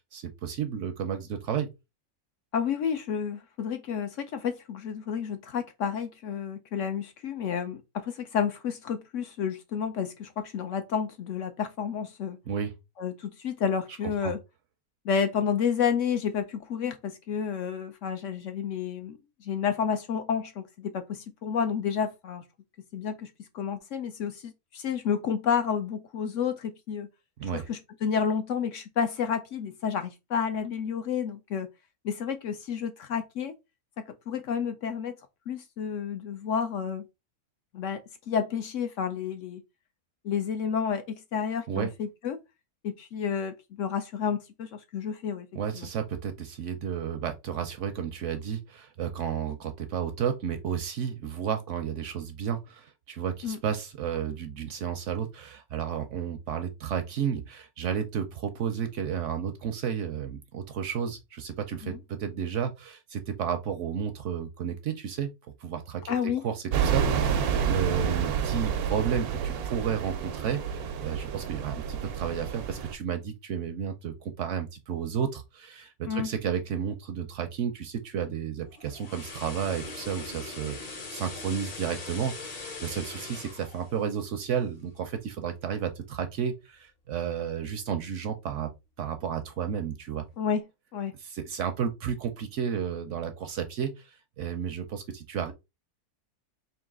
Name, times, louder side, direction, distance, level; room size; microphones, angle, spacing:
voice 1, 0.1-1.7 12.5-12.7 14.2-14.3 27.4-27.7 41.7-41.9 45.5-65.3 65.6-66.1 66.4-88.7 89.0-90.3 91.2-95.5, right 8 dB, 65° right, 0.8 m, -32 dB
voice 2, 2.5-12.4 13.0-14.4 15.0-22.4 22.9-27.1 27.5-31.7 32.0-33.5 34.0-35.2 35.5-37.0 37.7-38.0 38.3-39.6 40.2-42.4 42.8-45.5 45.7-45.9 53.4-53.6 61.8-62.0 66.1-66.4 76.1-76.3 90.4-90.6 90.9-91.1, left 7 dB, 65° left, 0.8 m, -30 dB
sound 1, 66.7-72.9, right 7 dB, 80° right, 1.1 m, -29 dB
sound 2, 78.7-84.9 85.2-85.4, left 3 dB, 35° left, 0.7 m, -41 dB
3.9 x 2.8 x 3.5 m
omnidirectional pair, 1.6 m